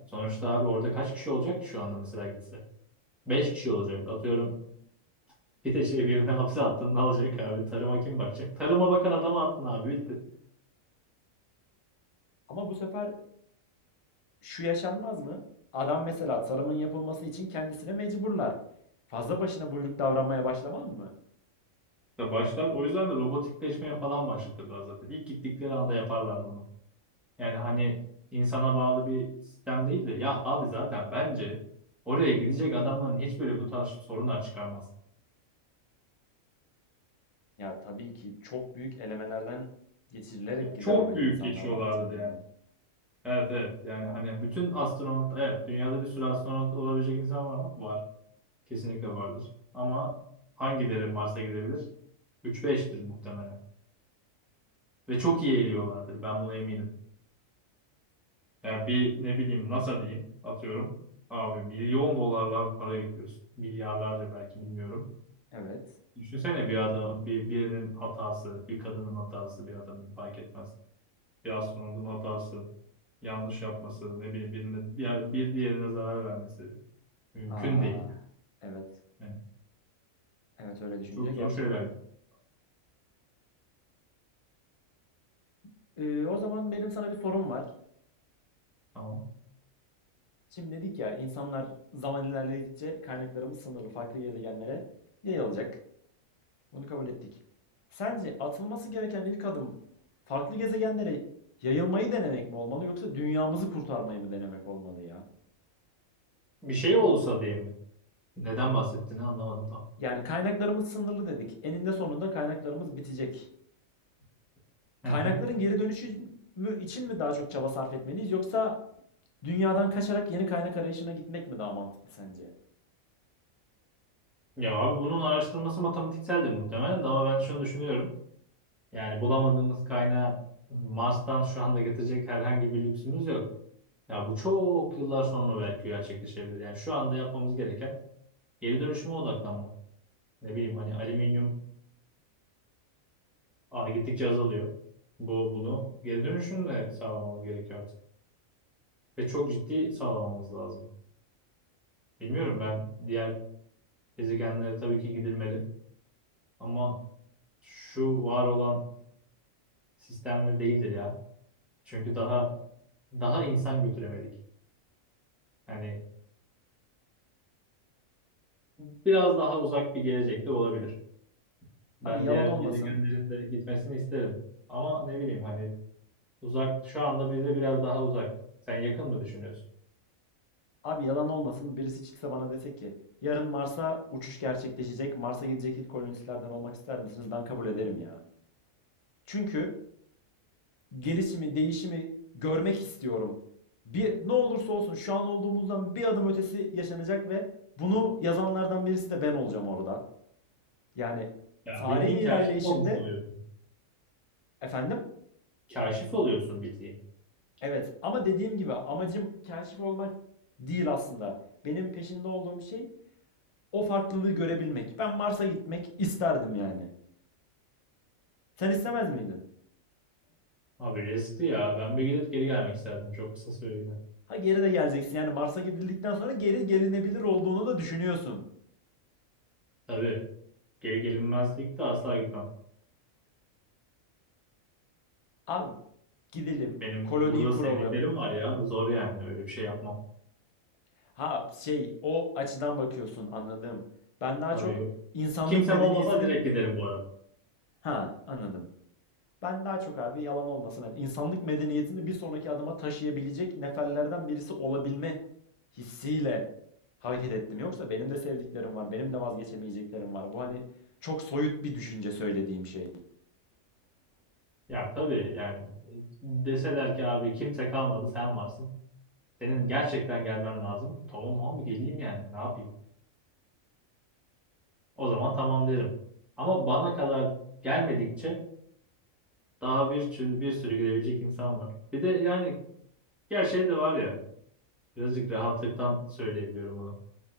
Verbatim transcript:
Sonuçta abi orada kaç kişi olacak ki şu anda mesela gitse? Beş kişi olacak atıyorum. Bir de şey birine hapse attın ne olacak abi? Tarıma kim bakacak? Tarıma bakan adamı attın abi bitti. Ama bu sefer şu yaşanmaz mı? Adam mesela tarımın yapılması için kendisine mecburlar. Fazla başına buyruk davranmaya başlamaz mı? Ya başlar o yüzden de robotikleşmeye falan başladılar zaten. İlk gittikleri anda yaparlar bunu. Yani hani insana bağlı bir sistem değil de ya abi zaten bence oraya gidecek adamların hiç böyle bu tarz sorunlar çıkarmaz. Ya tabii ki çok büyük elemelerden geçirilerek gider Çok büyük insanlar geçiyorlardı yani. Evet evet yani hani bütün astronot evet dünyada bir sürü astronot olabilecek insan var mı? Var. Kesinlikle vardır. Ama hangileri Mars'a gidebilir? üç beştir muhtemelen. Ve çok iyi eğiliyorlardır ben buna eminim. Yani bir ne bileyim NASA diyeyim atıyorum. Abi milyon dolarlar para gidiyorsun. Milyarlarca belki bilmiyorum. Evet. Düşünsene bir adam, bir birinin hatası, bir kadının hatası, bir adamın fark etmez. Bir astronotun hatası, yanlış yapması, ne bileyim birine, bir, bir diğerine zarar vermesi mümkün Aa, değil. Evet. Yani. Evet öyle düşünecek. Çok zor şeyler. Ee, o zaman benim sana bir sorum var. Tamam. Şimdi dedik ya insanlar zaman ilerledikçe kaynaklarımız sınırlı farklı gezegenlere yayılacak. Bunu kabul ettik. Sence atılması gereken ilk adım farklı gezegenlere yayılmayı denemek mi olmalı yoksa dünyamızı kurtarmayı mı denemek olmalı ya? Bir şey olsa diye mi? Neden bahsettiğini anlamadım tam. Yani kaynaklarımız sınırlı dedik. Eninde sonunda kaynaklarımız bitecek. Kaynakların geri dönüşü için mi daha çok çaba sarf etmeliyiz yoksa dünyadan kaçarak yeni kaynak arayışına gitmek mi daha mantıklı sence? Ya abi bunun araştırması matematikseldir muhtemelen ama ben şunu düşünüyorum. Yani bulamadığımız kaynağı Mars'tan şu anda getirecek herhangi bir lüksümüz yok. Ya bu çok yıllar sonra belki gerçekleşebilir. Yani şu anda yapmamız gereken geri dönüşüme odaklanmak. Ne bileyim hani alüminyum Aa, gittikçe azalıyor. Bu bunu geri dönüşünü de sağlamamız gerekiyor artık. Ve çok ciddi sağlamamız lazım. Bilmiyorum ben diğer gezegenlere tabii ki gidilmeli. Ama şu var olan sistemle değildir ya. Çünkü daha daha insan götüremedik. Yani biraz daha uzak bir gelecekte olabilir. Ben hani diğer gezegenlerin de gitmesini isterim. Ama ne bileyim hani uzak şu anda bize biraz daha uzak. Sen yakın mı düşünüyorsun? Abi yalan olmasın birisi çıksa bana dese ki yarın Mars'a uçuş gerçekleşecek, Mars'a gidecek ilk kolonistlerden olmak ister misiniz? Ben kabul ederim ya. Çünkü gelişimi, değişimi görmek istiyorum. Bir ne olursa olsun şu an olduğumuzdan bir adım ötesi yaşanacak ve bunu yazanlardan birisi de ben olacağım orada. Yani ya, tarihin ilerleyişinde efendim? Kaşif oluyorsun bildiğin. Evet ama dediğim gibi amacım kaşif olmak değil aslında. Benim peşinde olduğum şey o farklılığı görebilmek. Ben Mars'a gitmek isterdim yani. Sen istemez miydin? Abi riskli ya. Ben bir gidip geri gelmek isterdim. Çok kısa süreliğine. Ha geri de geleceksin. Yani Mars'a gidildikten sonra geri gelinebilir olduğunu da düşünüyorsun. Tabii. Geri gelinmezlikte asla gitmem. Abi gidelim. Benim koloniyi kuralım. Var ya. Zor yani. Öyle bir şey yapmam. Ha şey o açıdan bakıyorsun anladım. Ben daha çok insanlık kimsem olmasa direkt giderim bu arada. Ha anladım. Ben daha çok abi yalan olmasın. Yani insanlık medeniyetini bir sonraki adıma taşıyabilecek neferlerden birisi olabilme hissiyle hareket ettim. Yoksa benim de sevdiklerim var. Benim de vazgeçemeyeceklerim var. Bu hani çok soyut bir düşünce söylediğim şey. Ya tabii yani deseler ki abi kimse kalmadı sen varsın. Senin gerçekten gelmen lazım. Tamam abi geleyim yani ne yapayım? O zaman tamam derim. Ama bana kadar gelmedikçe daha bir sürü, bir sürü gidebilecek insan var. Bir de yani gerçeği de var ya birazcık rahatlıktan söyleyebiliyorum bunu.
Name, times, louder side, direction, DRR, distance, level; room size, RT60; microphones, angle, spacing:
voice 1, 0.1-2.6 3.3-4.5 5.6-10.2 22.2-26.6 27.4-28.0 28.3-29.3 29.7-31.6 32.0-34.8 40.6-42.4 43.2-48.0 48.7-49.5 49.7-50.2 50.6-51.8 52.4-53.5 55.1-56.9 58.6-60.9 61.3-65.1 66.2-70.7 71.4-72.6 73.2-76.8 77.3-78.0 79.2-79.4 81.1-81.8 88.9-89.3 106.6-107.7 108.4-109.8 115.0-115.4 124.6-128.1 128.9-130.3 130.7-133.4 134.1-138.0 138.6-139.7 140.4-141.6 143.7-144.7 145.2-147.8 149.2-150.8 152.2-153.4 154.2-155.7 156.6-157.0 157.6-158.8 160.1-161.1 161.9-162.5 163.1-164.3 165.7-166.0 168.8-170.9 172.0-174.3 174.7-175.7 176.4-178.3 178.7-179.5 201.7-203.2 205.7-206.9 220.8-223.9 229.9-230.2 230.8-232.4 236.8-239.9 244.5-244.9 245.5-247.0 264.7-268.7 269.4-272.7 275.0-275.9 276.4-277.3 277.6-278.4 279.6-282.6 283.3-284.2 285.0-286.9, right 1 dB, ahead, -7 dB, 1.3 m, -30 dB
voice 2, 12.5-13.2 14.4-15.4 15.7-18.5 19.1-21.1 37.6-39.7 40.1-42.4 65.5-65.8 77.5-78.1 78.6-78.8 80.6-81.8 86.0-87.7 90.5-94.8 95.2-95.7 96.7-97.1 97.9-99.7 100.3-101.2 101.6-105.2 110.0-113.5 115.0-116.3 116.6-118.8 119.4-122.5 172.0-173.0 180.8-182.9 183.2-188.2 189.3-189.7 190.9-192.1 192.3-193.3 193.9-197.4 197.8-200.0 201.0-201.3 201.8-203.0 204.6-205.0 207.6-210.1 210.6-211.3 211.6-212.9 213.7-216.9 218.6-219.4 224.3-228.4 235.5-235.7 236.3-238.0 241.2-243.8 244.2-244.7 245.1-246.3 247.8-248.7 249.4-255.2 255.8-256.4 257.0-260.6 261.0-262.9, left 2 dB, 55° left, 3 dB, 0.3 m, -31 dB
4.3 x 3.7 x 2.5 m, 0.66 s
omnidirectional pair, 1.4 m